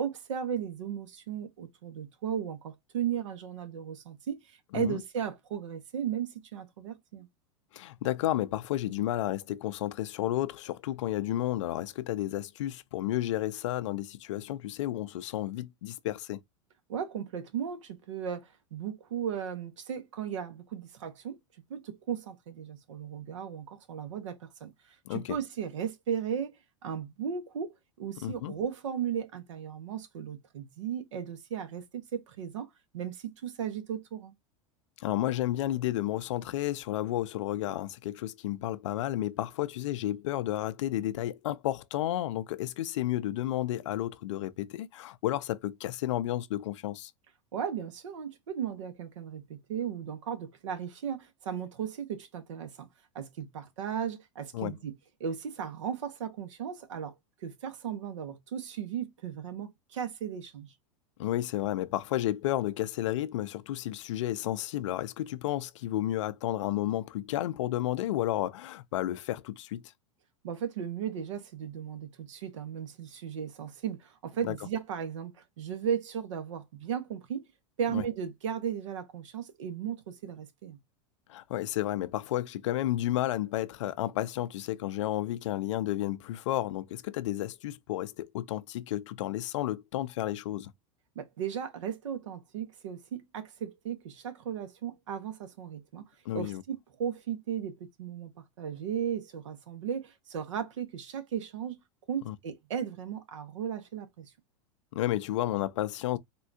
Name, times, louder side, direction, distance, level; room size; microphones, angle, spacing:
voice 1, 0.0-7.3 16.9-21.4 21.7-24.7 25.1-34.3 47.5-52.9 53.1-54.9 55.2-57.1 57.4-60.7 70.4-77.4 77.8-80.8 91.2-96.0 96.3-98.3 98.6-101.8 102.1-104.3, right 8 dB, 90° right, 0.8 m, -36 dB
voice 2, 7.7-16.4 25.1-25.4 28.2-28.5 35.0-47.1 54.5-54.7 61.2-69.9 74.4-74.6 77.9-78.0 81.3-90.7 96.3-96.6 102.3-102.4 104.9-106.2, left 14 dB, 85° left, 0.4 m, -32 dB
3.6 x 2.3 x 2.5 m
supercardioid pair, 120°, 15 cm